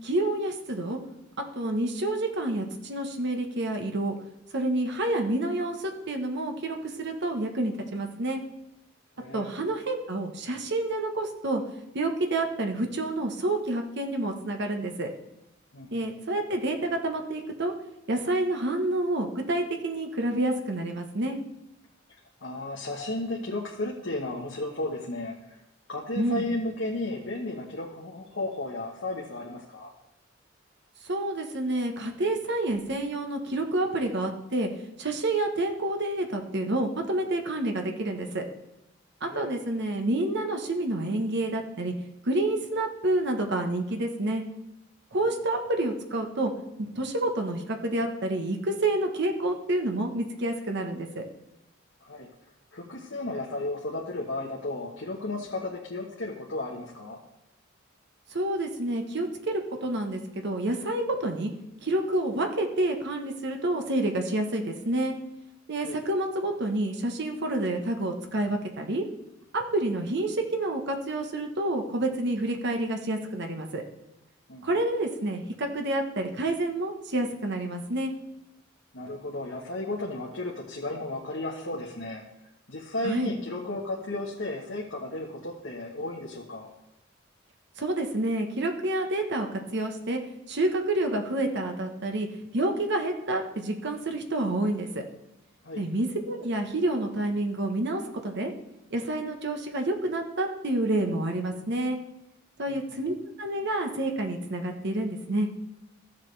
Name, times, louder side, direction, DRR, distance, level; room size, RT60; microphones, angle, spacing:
voice 1, 0.0-1.0 1.5-4.1 4.5-8.4 9.3-11.6 11.9-15.1 15.9-17.7 18.1-21.4 26.2-26.4 31.0-34.7 35.0-38.4 39.2-41.9 42.2-44.4 45.1-46.5 46.8-51.2 58.3-61.5 61.8-65.2 65.7-69.0 69.5-73.8 74.6-78.1 83.0-83.3 87.8-90.2 90.5-92.3 92.5-95.0 95.8-98.5 98.9-102.0 102.6-105.5, right 1 dB, 60° right, 4 dB, 1.2 m, -28 dB
voice 2, 9.2-9.5 15.7-15.9 22.4-25.6 25.9-29.9 39.2-39.5 52.0-52.3 52.7-57.2 65.8-66.0 74.5-74.6 78.9-82.3 82.7-86.7 95.6-95.8 102.7-102.8, left 2 dB, 65° left, -2 dB, 1.3 m, -34 dB
14.5 x 7.4 x 3.4 m, 0.93 s
head